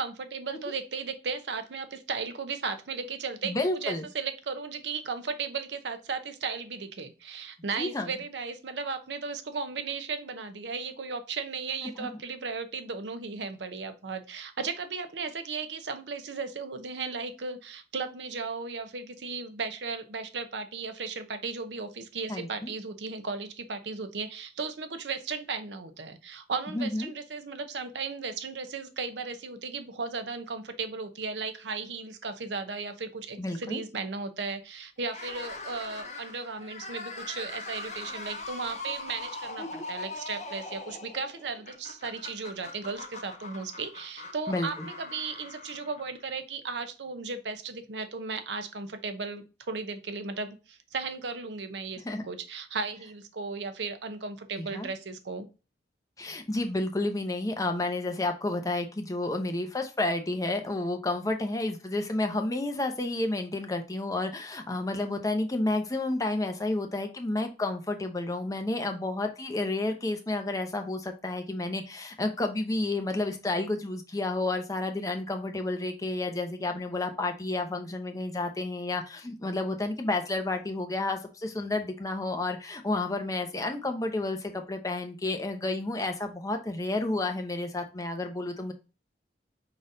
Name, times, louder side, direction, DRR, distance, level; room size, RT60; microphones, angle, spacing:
voice 1, 0.0-55.5, right 4 dB, 85° right, 9 dB, 0.7 m, -36 dB
voice 2, 3.4-4.1 7.8-8.1 12.0-12.1 22.3-22.7 26.7-27.1 33.4-33.8 39.6-39.8 44.5-44.9 52.0-52.2 54.6-54.9 56.2-88.7, left 2 dB, 20° left, 5 dB, 0.8 m, -31 dB
sound 1, 35.0-46.3, left 3 dB, 40° left, 1.4 m, -41 dB
5.0 x 3.9 x 2.7 m, 0.32 s
head